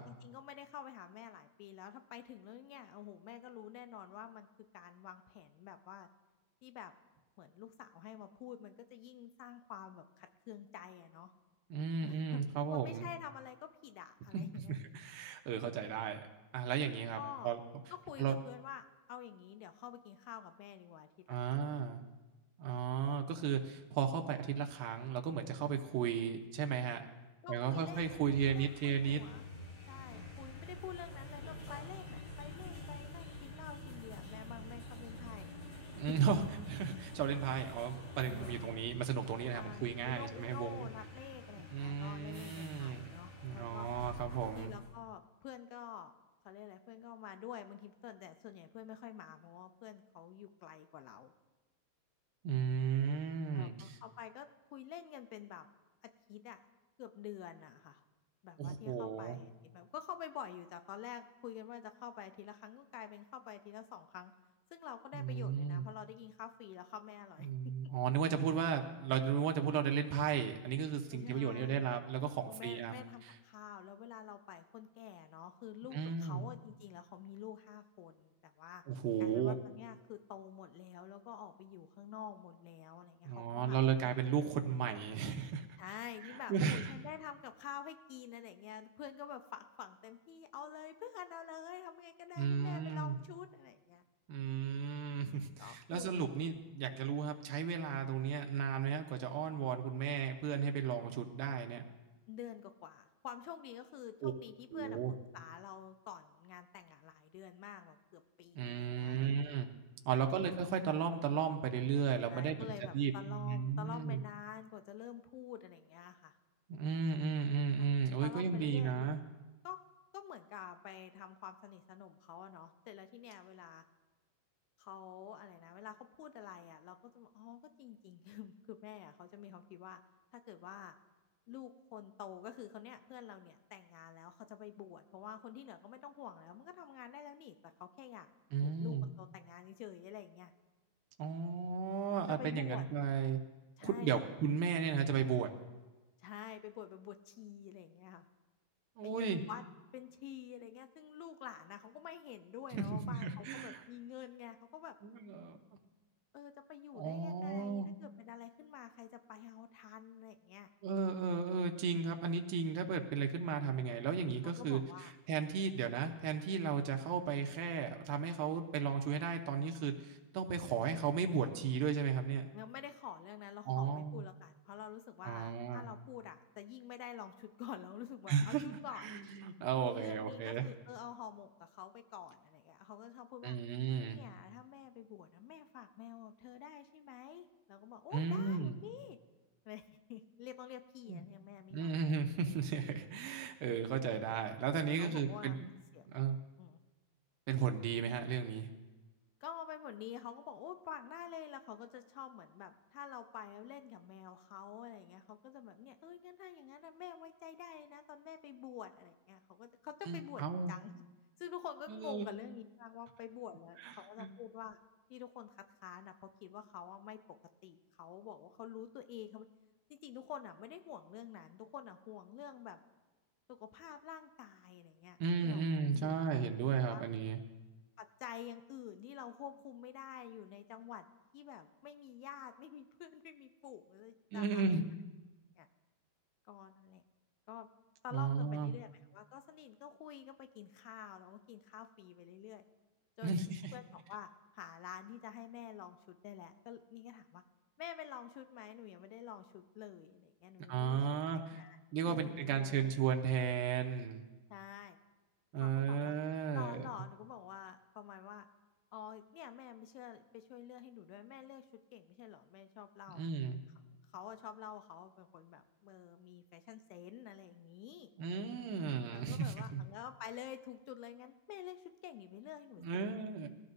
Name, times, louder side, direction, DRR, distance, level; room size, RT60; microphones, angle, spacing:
voice 1, 0.0-4.5 4.7-6.1 6.6-6.9 7.4-11.3 12.0-12.4 12.7-14.8 17.2-17.6 17.9-21.7 27.4-29.5 29.9-35.5 38.2-38.7 39.5-43.9 44.4-46.1 46.5-51.3 53.5-55.7 56.3-56.6 57.0-58.0 58.4-64.3 64.7-67.5 71.1-71.9 72.5-78.8 79.2-84.1 85.8-94.0 95.6-96.2 102.3-105.0 105.3-109.4 112.3-116.4 117.8-117.9 118.2-119.2 119.6-119.8 120.1-123.8 124.8-130.0 130.3-131.0 131.5-138.3 138.6-140.5 142.3-142.9 143.8-144.3 146.2-148.3 149.0-149.6 149.9-155.0 156.3-160.7 164.4-165.1 172.5-179.1 179.9-183.6 184.0-189.2 189.7-191.9 194.8-195.6 195.9-196.1 196.6-196.8 199.4-211.0 211.4-214.8 215.1-217.2 217.6-219.5 219.9-222.8 223.5-226.3 226.9-227.0 228.0-231.1 231.3-234.8 235.6-235.7 236.5-237.0 237.5-237.7 238.0-242.6 243.2-247.4 247.8-251.0 251.3-251.8 252.1-253.0 254.5-255.0 255.6-256.2 256.5-258.5 258.9-261.7 261.9-263.3 264.1-268.1 269.1-273.2, left 11 dB, 90° left, 10 dB, 2.5 m, -49 dB
voice 2, 11.7-13.1 14.3-16.2 16.5-17.6 18.2-18.4 21.3-22.0 22.6-27.0 27.5-29.2 36.0-36.4 36.7-40.9 41.7-43.1 43.4-44.7 52.4-54.0 58.6-59.4 65.1-65.8 67.4-72.9 73.2-73.3 75.9-76.5 78.9-79.6 83.3-85.7 86.2-86.9 92.4-93.2 94.3-101.9 104.2-104.3 104.7-105.1 108.6-109.7 110.1-114.2 116.7-119.2 138.5-139.1 141.2-143.4 143.8-145.5 149.0-149.4 152.7-153.8 155.0-155.6 157.0-157.9 160.8-172.5 173.7-174.2 175.2-175.9 178.3-180.7 183.4-184.2 188.1-188.8 191.1-191.2 191.7-195.7 196.1-196.4 197.5-198.7 210.1-210.7 211.9-212.3 213.8-213.9 214.2-214.3 225.2-227.4 234.3-234.8 238.1-238.7 243.2-243.7 250.7-251.6 251.9-254.2 255.5-256.9 263.2-263.6 268.2-269.8 272.8-273.5, right 7 dB, 85° right, 5 dB, 2.5 m, -35 dB
sound 1, 27.8-44.9, left 1 dB, 65° left, 0.9 m, -48 dB
21.0 x 13.5 x 2.6 m, 1.1 s
omnidirectional pair, 4.1 m